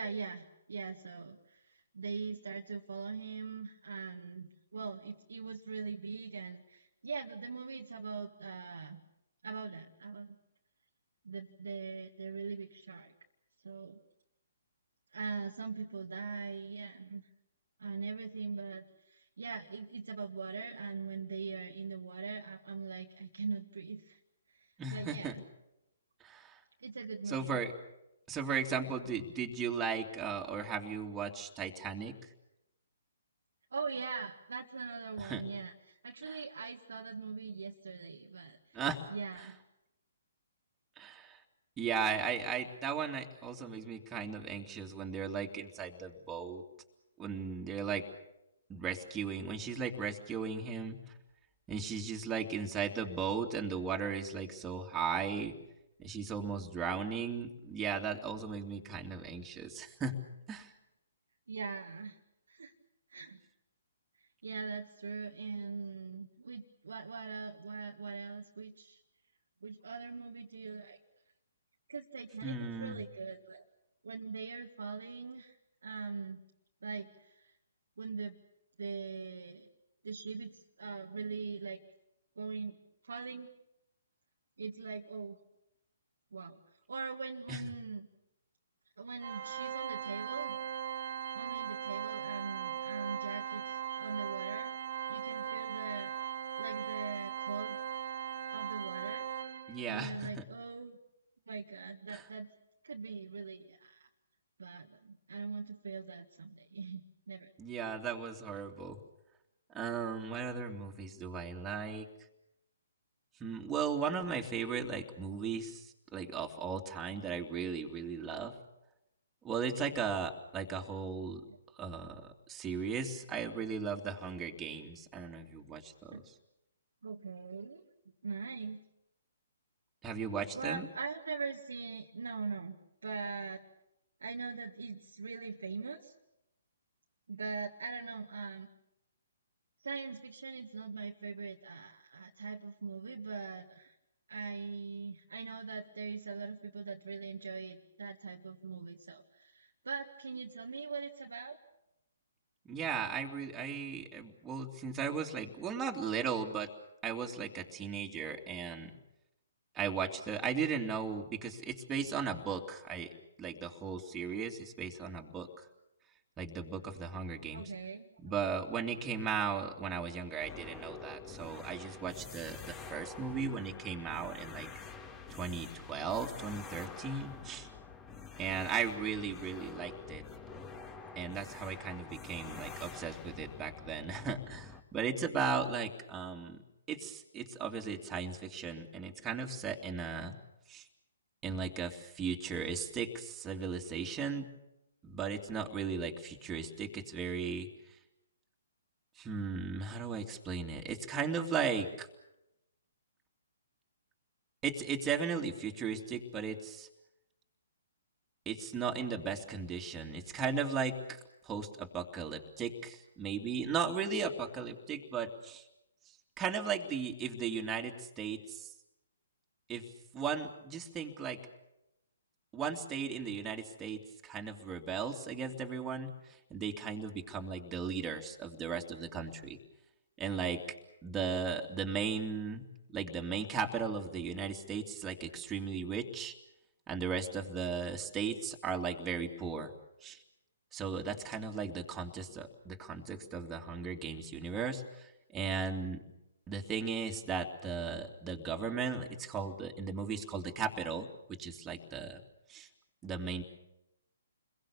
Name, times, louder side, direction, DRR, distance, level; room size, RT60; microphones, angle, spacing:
voice 1, 0.0-9.0 9.4-10.4 11.2-13.1 13.6-14.0 15.1-17.2 17.8-24.2 24.5-25.4 26.8-27.6 33.7-38.8 39.1-39.6 61.5-62.2 62.5-62.7 63.1-63.4 64.4-69.0 69.6-71.0 71.9-73.6 74.0-75.6 75.8-76.4 76.8-77.5 78.0-78.4 78.8-79.7 80.0-81.8 82.3-82.8 83.0-83.5 84.6-85.4 86.3-86.6 86.9-88.1 89.0-90.6 91.3-94.7 95.1-97.8 98.5-99.3 99.9-100.9 101.5-102.5 102.8-104.1 104.6-107.5 119.7-120.0 121.4-121.6 126.1-126.2 127.0-127.8 128.2-128.8 130.5-132.8 133.0-133.6 134.2-136.1 137.3-138.7 139.8-143.9 144.3-151.6 167.5-168.3 200.3-200.4, right 5 dB, 70° right, 2 dB, 1.8 m, -41 dB
voice 2, 24.8-25.3 26.2-26.6 27.3-27.7 28.3-32.3 35.2-35.4 36.3-36.4 38.7-39.0 39.4-39.5 41.0-41.4 41.8-46.6 47.2-48.0 48.7-51.0 51.7-55.6 56.0-60.2 60.5-60.7 72.4-73.0 87.5-87.6 99.7-100.3 102.1-102.2 107.6-109.0 109.7-112.1 113.4-118.5 119.4-121.4 121.8-126.2 130.0-130.9 152.7-156.7 157.0-158.9 159.7-163.1 163.4-165.5 166.4-167.6 168.2-174.7 175.3-177.7 178.4-180.2 181.2-186.6 186.9-190.4 190.7-190.9 191.4-194.5 195.0-197.7 199.2-202.1 204.6-206.9 208.5-215.7 216.4-218.7 219.7-219.9 220.1-221.4 222.5-229.6 230.2-230.6 231.0-232.7 232.9-236.3 236.9-239.7 240.0-240.2 240.7-246.0 246.5-251.1 251.4-252.2 252.5-252.7 253.0-253.4, right 6 dB, 15° right, 1 dB, 2.8 m, -36 dB
Organ, 89.2-100.0, right 10 dB, 55° right, 1.4 m, -39 dB
sound 1, 170.4-184.8, left 5 dB, 20° left, 2.8 m, -47 dB
29.0 x 22.5 x 7.1 m, 0.87 s
figure-of-eight pair, 130°, 0 cm